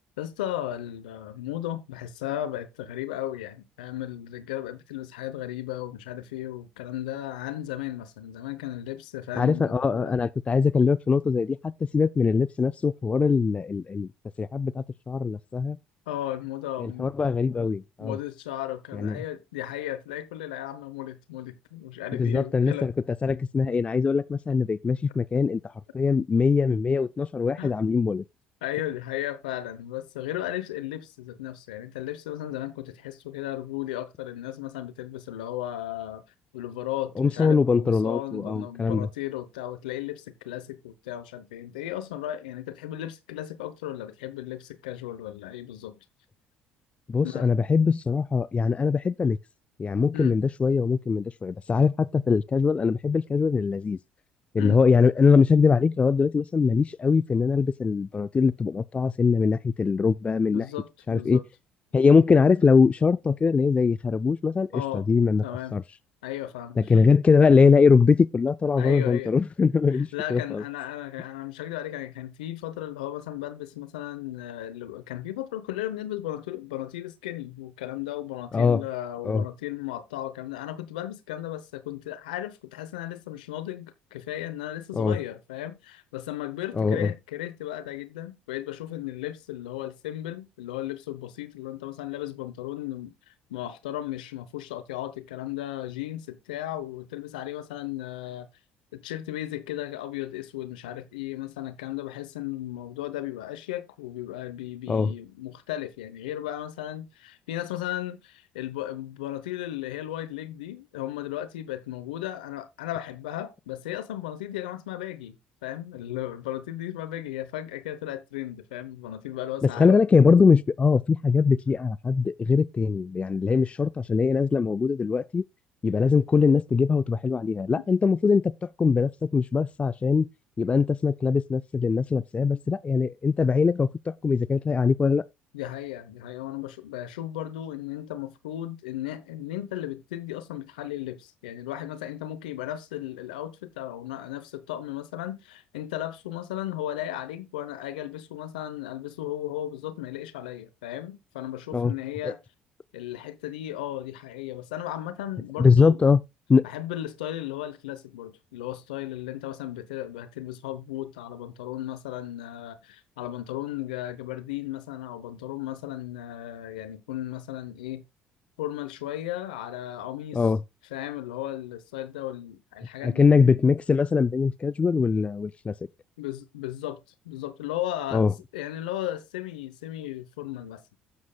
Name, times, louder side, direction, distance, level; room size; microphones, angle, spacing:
voice 1, 0.2-10.1 16.1-17.1 18.0-22.9 27.6-27.7 28.6-36.2 36.5-46.0 47.2-47.5 50.1-50.3 54.6-54.8 60.5-61.4 64.7-65.0 65.4-65.8 66.2-67.0 68.8-69.3 69.9-98.5 98.9-120.0 127.7-127.8 135.5-152.4 152.9-156.0 156.6-168.0 168.6-170.4 170.9-173.3 176.2-177.0 177.2-178.2 178.5-180.8, left 13 dB, 85° left, 0.8 m, -35 dB
voice 2, 9.4-14.1 14.4-15.8 16.8-18.2 19.0-19.2 22.2-22.9 23.2-25.6 25.9-28.2 37.2-39.1 47.1-49.4 49.8-54.0 54.5-60.7 61.1-61.4 61.9-65.4 65.7-65.8 66.8-70.6 78.5-78.8 79.2-79.4 85.0-85.2 86.8-87.1 104.9-105.1 119.8-125.4 125.8-128.5 128.8-130.3 130.6-135.2 151.7-151.9 152.2-152.3 155.6-156.2 156.5-156.6 170.3-170.6 173.0-175.7 178.1-178.3, left 5 dB, 30° left, 0.4 m, -22 dB
14.5 x 7.3 x 2.3 m
hypercardioid pair, 60°, 4 cm